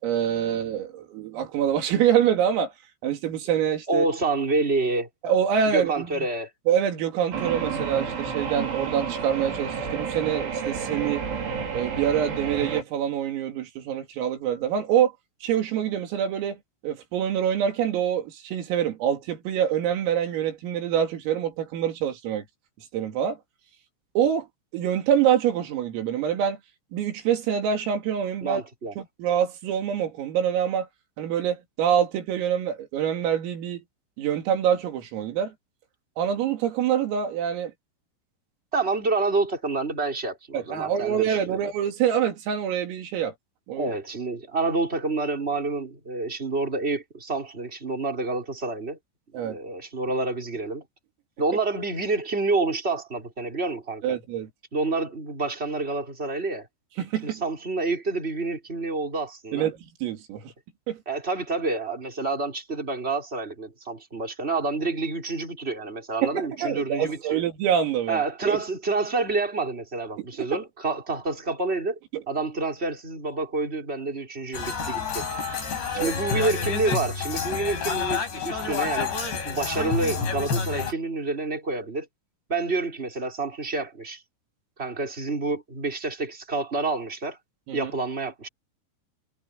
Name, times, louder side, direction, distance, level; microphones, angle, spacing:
voice 1, 0.0-2.7 3.0-4.1 5.2-6.1 6.7-11.2 11.7-15.1 15.4-16.6 16.8-22.4 22.9-23.4 24.2-24.5 24.7-26.6 26.9-28.6 29.0-30.9 31.2-33.8 34.2-35.5 36.2-37.7 40.5-43.3 43.7-43.9 49.3-49.6 54.0-54.5 57.0-57.4 59.5-60.5 60.9-61.0 66.2-68.2 68.5-68.6 70.2-70.5 72.1-72.2 75.9-76.1 87.7-87.9, right 9 dB, 90° right, 5.6 m, -25 dB
voice 2, 3.9-5.1 5.7-6.5 28.4-28.9 38.7-41.6 43.8-49.0 49.5-50.8 51.4-54.2 54.7-56.7 57.2-59.7 61.1-67.4 68.1-72.0 72.3-75.3 75.9-79.1 79.4-82.1 82.5-84.2 84.8-87.4 87.7-88.5, right 3 dB, 10° right, 5.3 m, -28 dB
sound 1, 7.3-12.8, right 6 dB, 65° right, 7.3 m, -30 dB
sound 2, 74.5-80.9, left 5 dB, 55° left, 9.4 m, -29 dB
omnidirectional pair, 5.8 m